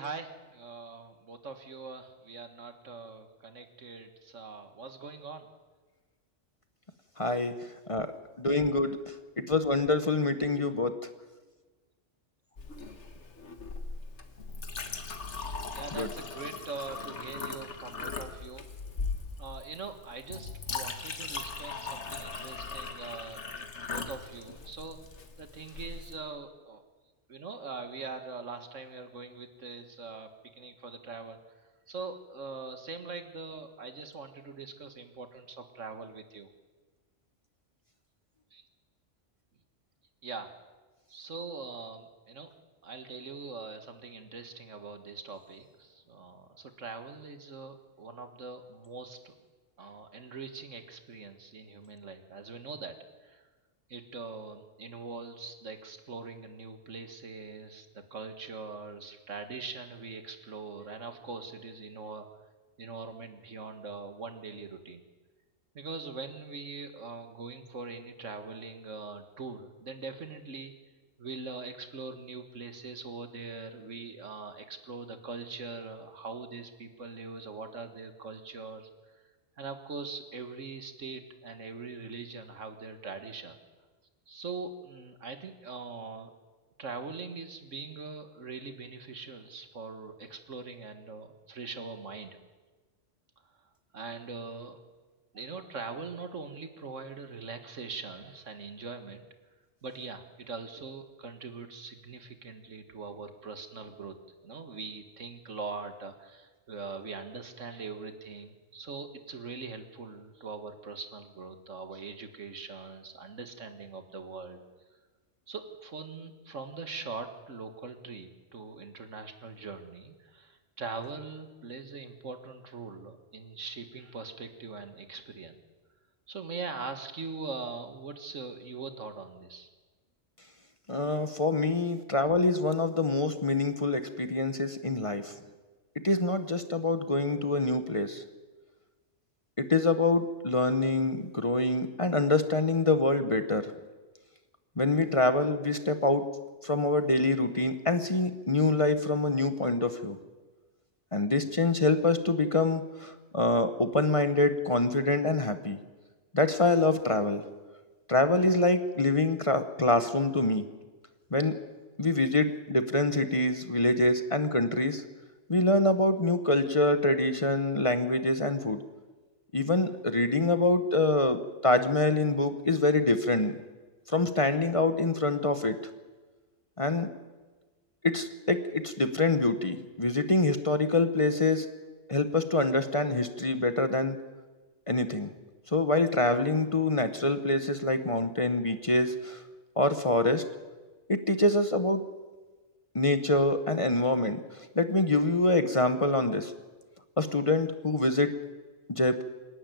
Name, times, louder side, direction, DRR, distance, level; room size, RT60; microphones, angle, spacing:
voice 1, 0.0-5.5 15.7-18.6 19.4-25.0 25.4-26.8 27.3-30.3 30.6-31.4 31.9-36.5 40.2-40.5 41.1-42.5 42.8-49.3 49.8-53.0 53.2-53.5 53.9-62.3 62.8-65.0 65.7-70.7 71.2-79.2 79.6-83.6 84.3-86.3 86.8-92.4 93.9-94.8 95.3-99.3 99.8-104.2 104.4-114.6 115.5-125.6 126.3-129.7, right 4 dB, 85° right, 7 dB, 2.1 m, -42 dB
voice 2, 7.2-7.5 7.9-8.1 8.4-9.0 9.4-10.9 15.9-16.1 130.9-135.3 136.0-138.2 139.6-143.7 144.8-146.2 146.6-150.2 151.1-155.8 156.3-157.4 158.1-160.6 161.3-161.5 162.0-165.0 165.5-168.8 169.5-173.5 174.1-175.7 176.8-177.1 178.0-181.7 182.1-184.2 184.9-185.3 185.7-189.4 189.8-190.4 191.1-192.0 192.9-194.4 194.7-196.5 197.2-198.3 198.9-199.2, left 2 dB, 30° left, 9 dB, 1.0 m, -25 dB
Chink clink, 12.6-26.1, left 4 dB, 65° left, 1.9 m, -39 dB
26.5 x 11.5 x 9.3 m, 1.3 s
omnidirectional pair, 1.3 m